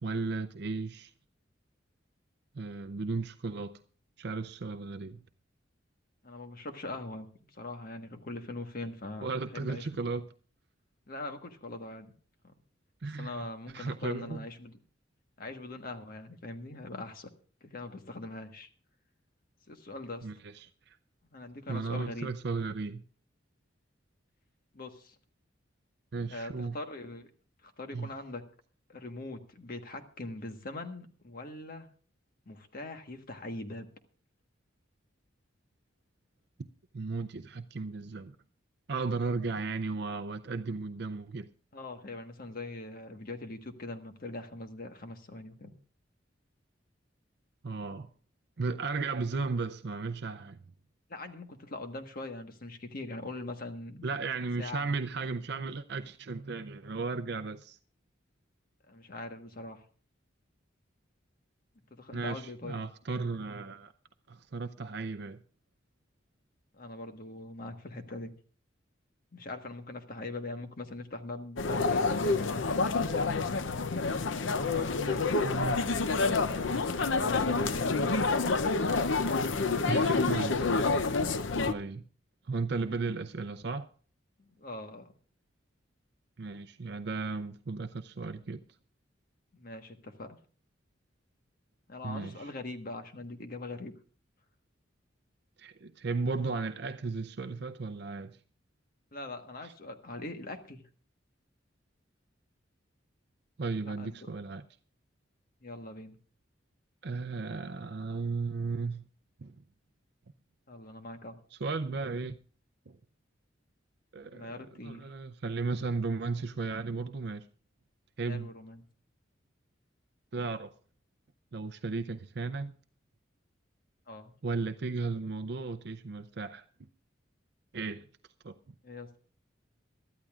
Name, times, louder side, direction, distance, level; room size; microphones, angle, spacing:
voice 1, 0.0-1.1 2.5-3.8 4.2-5.2 9.2-10.2 13.0-13.5 13.7-14.5 20.2-21.0 21.7-23.0 26.1-26.8 27.9-28.1 36.6-36.7 36.9-38.4 38.9-41.5 47.6-48.1 48.6-50.6 54.0-57.8 62.1-63.9 64.3-65.4 75.4-75.8 79.9-80.7 81.6-82.0 82.4-83.9 86.4-88.6 92.0-92.5 95.6-98.4 99.6-99.7 103.6-104.6 107.0-109.0 109.4-109.6 111.5-112.4 112.9-113.0 114.1-117.5 118.2-118.5 120.3-120.7 121.5-122.7 124.4-126.7 127.7-128.1 128.4-128.6, right 4 dB, 60° right, 0.5 m, -35 dB
voice 2, 6.2-10.0 11.1-12.1 12.4-12.5 13.2-14.7 15.4-17.3 17.6-18.7 19.7-20.3 21.3-22.3 24.7-25.2 26.3-27.3 27.6-28.4 28.9-31.9 32.4-33.9 41.7-45.8 51.1-54.0 54.6-54.9 58.9-59.8 61.9-62.9 66.7-68.3 69.3-73.0 74.7-75.3 75.8-78.3 82.9-83.2 84.4-85.1 89.5-90.3 91.9-93.9 99.1-100.8 103.8-104.3 105.6-106.1 110.7-111.4 114.2-115.0 118.3-118.8 124.1-124.3 128.8-129.2, left 2 dB, 50° left, 1.4 m, -42 dB
sound 1, 71.6-81.7, left 3 dB, 80° left, 0.7 m, -28 dB
23.0 x 13.0 x 2.4 m
head